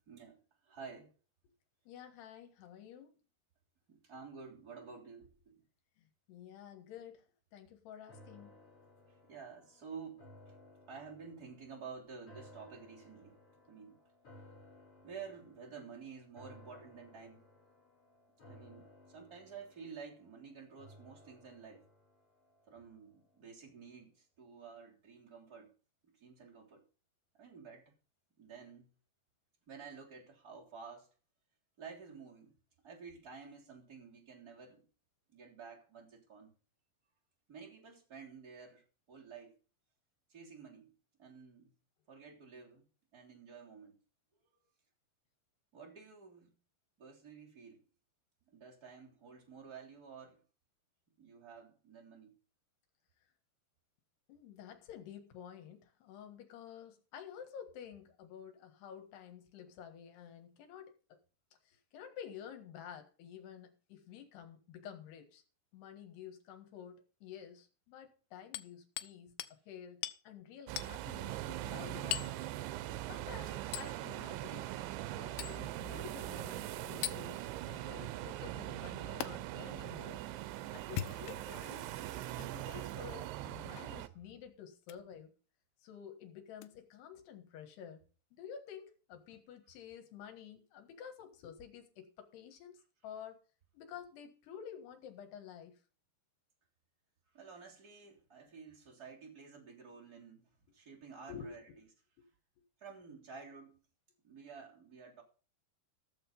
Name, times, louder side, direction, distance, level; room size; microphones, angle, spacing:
voice 1, 0.1-1.1 3.9-5.6 9.2-10.5 10.9-13.4 13.7-14.0 15.0-17.4 18.5-21.8 22.7-25.7 26.1-26.9 27.3-27.9 28.4-28.9 29.7-31.1 31.8-32.5 32.8-34.9 35.3-36.5 37.5-39.6 40.3-41.7 42.1-42.8 43.1-43.9 45.7-46.5 47.0-47.8 48.5-50.4 51.2-52.3 97.3-101.8 102.8-103.8 104.2-105.2, right 5 dB, 25° right, 3.3 m, -51 dB
voice 2, 1.9-3.1 6.0-7.2 7.5-8.6 54.3-61.2 61.7-65.4 65.7-72.4 73.1-74.7 75.1-80.3 80.7-81.9 82.4-85.3 85.8-88.0 88.3-92.8 93.0-93.4 93.7-95.8 101.3-101.6 102.2-102.3, left 8 dB, 75° left, 3.6 m, -51 dB
sound 1, 8.1-23.4 23.8-23.9, left 1 dB, 30° left, 5.1 m, -60 dB
Hammer, 68.5-69.1 69.4-69.6 70.0-70.2 70.8-71.0 72.1-72.4 73.7-73.9 75.4-75.6 77.0-77.2 79.2-79.3 80.8-81.6 82.3-82.5 83.8-84.0 84.8-85.0 86.6-86.7, left 14 dB, 90° left, 2.9 m, -40 dB
sound 2, 70.7-84.1, right 15 dB, 90° right, 2.9 m, -41 dB
15.0 x 7.0 x 5.4 m
omnidirectional pair, 4.9 m